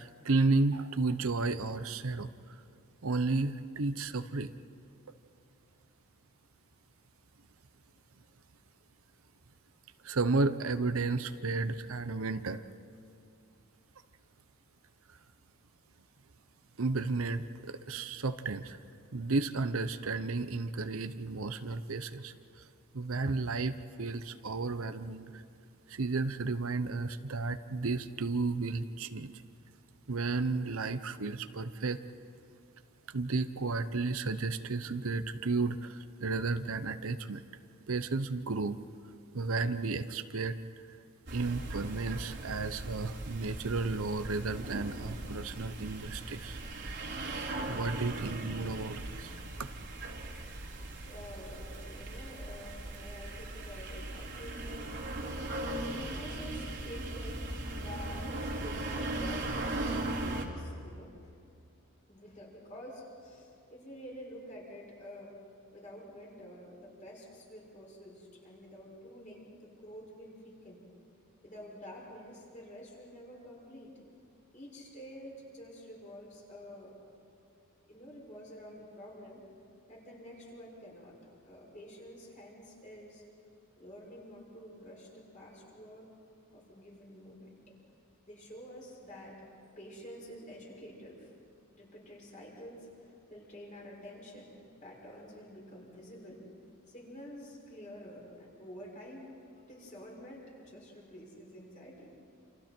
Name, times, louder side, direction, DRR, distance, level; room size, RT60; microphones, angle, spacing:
voice 1, 0.0-2.6 3.0-4.5 10.0-12.6 16.8-18.8 19.1-22.7 22.9-25.4 25.9-29.3 30.1-32.0 33.1-37.4 37.9-38.8 39.3-40.5 40.9-41.0 41.3-46.6 47.7-49.4, right 3 dB, 70° right, 11 dB, 0.8 m, -33 dB
sound 1, 41.3-60.4, right 1 dB, 50° right, 2.6 m, -39 dB
voice 2, 50.8-55.0 55.7-61.3 62.1-65.3 65.7-70.8 71.4-73.9 74.5-77.0 77.8-79.4 79.9-81.2 81.4-83.2 83.8-86.1 86.5-87.6 88.3-89.4 89.8-91.3 91.7-96.4 96.9-99.3 99.6-102.1, equal, 35° left, -4 dB, 6.5 m, -49 dB
28.5 x 28.5 x 4.5 m, 2.5 s
head